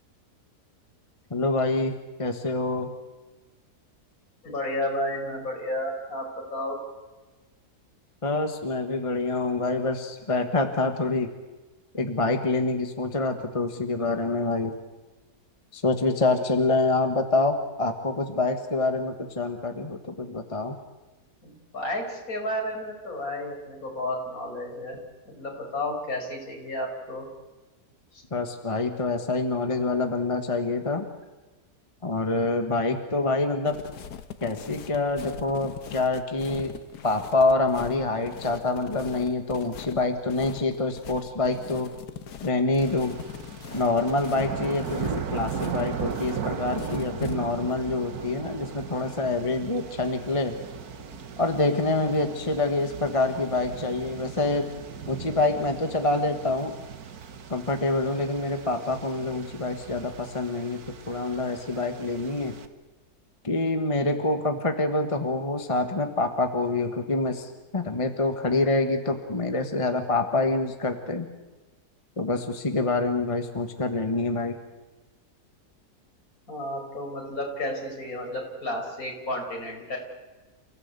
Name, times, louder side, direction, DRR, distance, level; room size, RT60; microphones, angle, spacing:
voice 1, 1.3-2.9 8.2-11.3 11.9-14.7 15.7-20.8 28.3-31.1 32.0-33.8 34.4-36.7 37.0-41.9 42.4-43.2 43.7-50.6 51.4-54.7 55.1-56.7 57.5-62.6 63.4-71.3 72.2-74.6, left 2 dB, 20° left, 6 dB, 1.4 m, -26 dB
voice 2, 4.4-6.8 21.4-25.0 25.3-27.3 76.5-80.0, left 1 dB, 60° left, 1 dB, 5.8 m, -32 dB
sound 1, 33.7-47.4, left 7 dB, 85° left, 1.8 m, -42 dB
sound 2, 42.8-62.7, right 6 dB, 65° right, 1.8 m, -37 dB
29.5 x 16.0 x 8.3 m, 1.2 s
omnidirectional pair, 1.7 m